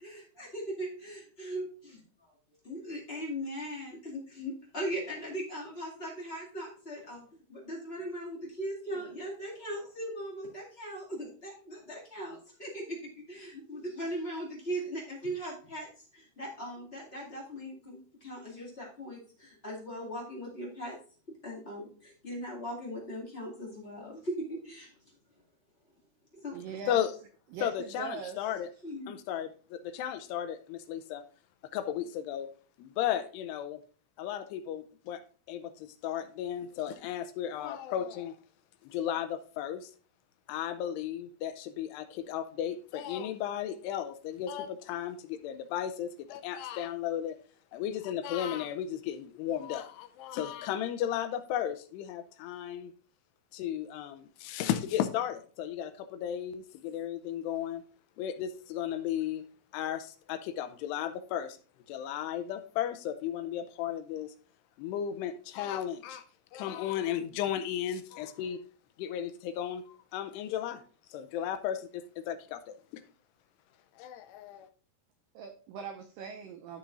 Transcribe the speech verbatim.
Amen. Okay, and I think um, Apostle Doctor Hartsock said, um, but does running around with the kids count? Yes, that counts too, Mama. That counts. That, that, that counts. With the running around with the kids, and if you have pets, that um that, that definitely can count as your step points as well. Walking with your pets and um getting that walking with them counts as well. so yes. so yes, so the challenge does. started. I'm sorry. The, the challenge started, Miss Lisa, a couple weeks ago, but you know, a lot of people weren't able to start then. So as we are approaching July the first, I believe that should be our kickoff date for anybody else. That gives people time to get their devices, get the apps downloaded. Like, we just in the preliminary, we just getting warmed up. So coming July the first, you have time to um, to get started. So you got a couple days to get everything going. We're, this is going to be our, our kickoff, July the first. July the first. So if you want to be a part of this movement challenge, come on and join in as we get ready to take on um in July. So July first is, is our kickoff day. Uh, what I was saying. Um,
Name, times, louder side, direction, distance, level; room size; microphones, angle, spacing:
voice 1, 0.0-2.3 2.6-21.0 21.3-24.9 26.4-26.6 28.8-29.1, equal, 25° left, 1.4 m, -39 dB
voice 2, 26.5-27.1 27.5-28.5 75.4-76.8, right 6 dB, 85° right, 1.9 m, -41 dB
voice 3, 27.6-28.7 29.1-31.2 31.7-32.5 32.8-33.8 34.2-35.2 35.5-38.3 38.8-39.9 40.5-47.4 47.7-52.9 53.5-57.8 58.2-59.4 59.7-61.6 61.9-64.3 64.8-66.3 66.5-68.6 69.0-70.8 71.1-73.0 74.0-74.7, left 10 dB, 85° left, 2.8 m, -35 dB
12.5 x 6.9 x 2.5 m
omnidirectional pair, 4.7 m